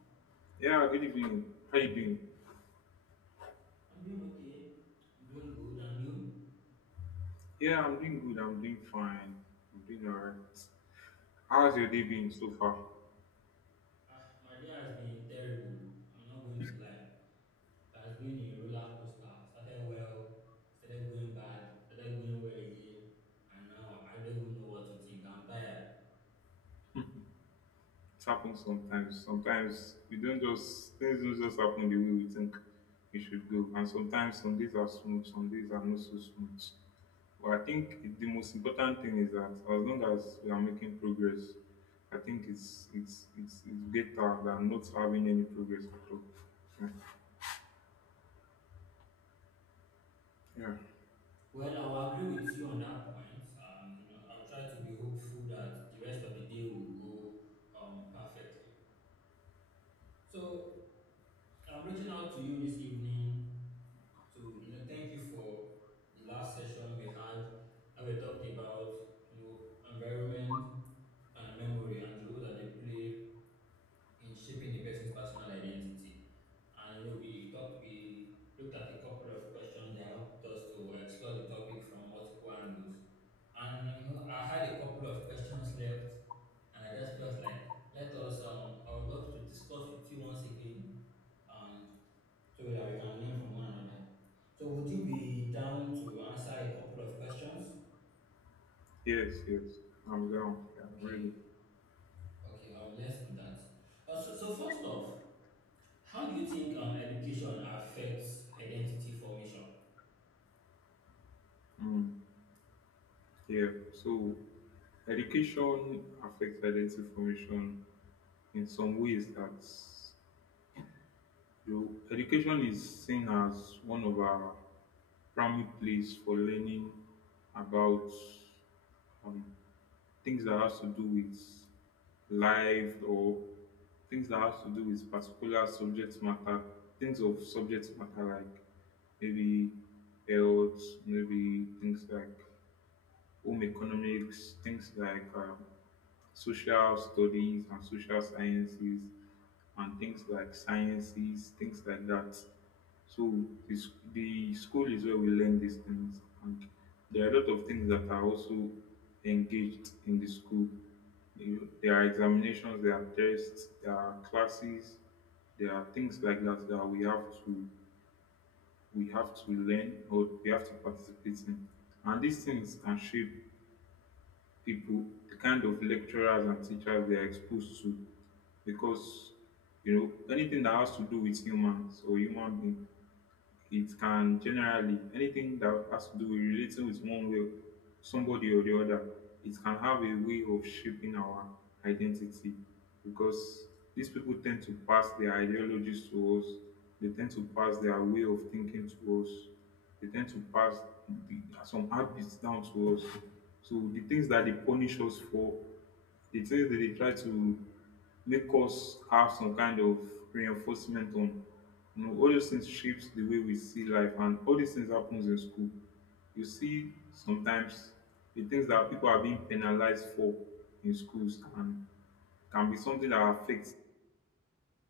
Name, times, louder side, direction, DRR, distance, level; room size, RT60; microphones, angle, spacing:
voice 1, 0.6-1.4 1.7-2.2 3.4-3.5 7.6-9.3 9.7-10.3 11.5-12.8 16.6-16.7 26.9-27.1 28.3-32.5 33.1-36.7 37.4-41.4 42.1-43.0 43.4-45.8 46.1-46.2 46.8-47.1 47.4-47.6 50.6-50.8 70.5-70.6 99.1-99.6 100.1-101.3 111.8-112.1 113.5-113.7 114.0-114.4 115.1-117.8 118.5-119.8 120.8-120.9 121.7-123.5 123.8-124.5 125.4-127.0 127.5-128.0 129.2-129.4 130.3-131.3 132.3-133.4 134.1-136.6 137.0-138.5 139.2-139.7 140.3-142.3 143.4-145.6 146.4-149.0 149.8-152.2 153.2-156.1 156.4-156.6 157.1-158.7 159.2-159.7 160.1-160.7 161.4-163.5 163.8-164.8 165.6-167.7 168.9-170.9 171.2-171.6 172.0-173.3 174.7-175.0 175.4-178.0 178.7-179.2 179.8-182.8 183.7-187.5 188.1-189.0 189.4-191.5 191.8-192.6 193.0-193.6 194.0-196.4 197.0-199.3 200.0-200.8 201.1-203.2 203.7-205.6 206.3-207.6 208.3-210.0 210.3-211.3 212.0-215.7 216.4-216.9 217.3-217.8 218.4-220.4 220.8-221.8 222.5-223.7, left 7 dB, 80° left, 13 dB, 0.3 m, -33 dB
voice 2, 3.9-4.7 5.2-6.3 14.1-17.0 17.9-20.3 20.8-23.1 23.5-25.9 51.5-57.3 57.7-58.7 60.3-60.7 61.6-63.5 64.3-65.7 66.1-67.5 68.0-69.0 69.3-70.7 71.3-73.2 74.2-76.1 76.7-78.3 78.6-82.9 83.5-86.1 86.7-87.6 87.9-90.9 91.4-91.9 92.5-94.0 94.6-97.7 100.8-101.3 102.4-105.2 106.0-109.7, left 1 dB, 40° right, -6 dB, 1.5 m, -44 dB
9.0 x 4.9 x 3.0 m, 1.1 s
head